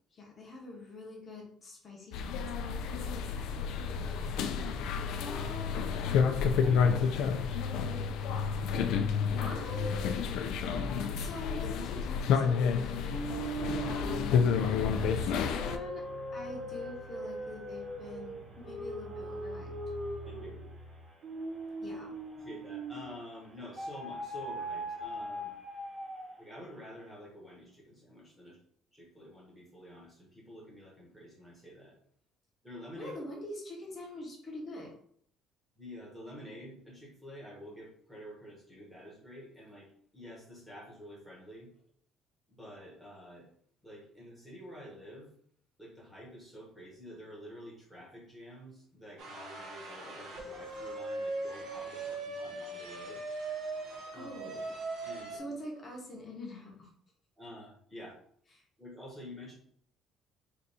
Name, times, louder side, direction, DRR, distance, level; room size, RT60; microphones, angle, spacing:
voice 1, 0.1-3.1 9.4-10.2 11.1-14.5 14.9-16.1 16.3-19.7 21.8-22.1 33.0-34.9 54.1-54.7 55.3-56.9 58.5-58.6, left 1 dB, 25° left, -2 dB, 1.0 m, -44 dB
sound 1, 2.1-15.8, left 6 dB, 65° left, 0.3 m, -30 dB
voice 2, 3.9-4.8 5.2-7.7 20.2-20.6 22.4-25.5 26.4-28.6 28.9-31.9 32.6-33.1 35.8-39.9 40.1-41.7 42.5-43.5 43.8-45.3 45.8-53.2 54.1-54.3 55.0-55.5 57.4-58.2 58.8-59.6, equal, ahead, -5 dB, 1.3 m, -49 dB
sound 2, 13.0-23.2 23.8-26.5, right 1 dB, 75° right, 1.2 m, -40 dB
sound 3, 49.2-55.4, right 2 dB, 55° right, 1.0 m, -40 dB
3.4 x 2.6 x 4.1 m, 0.64 s
cardioid pair, 175°, 0 cm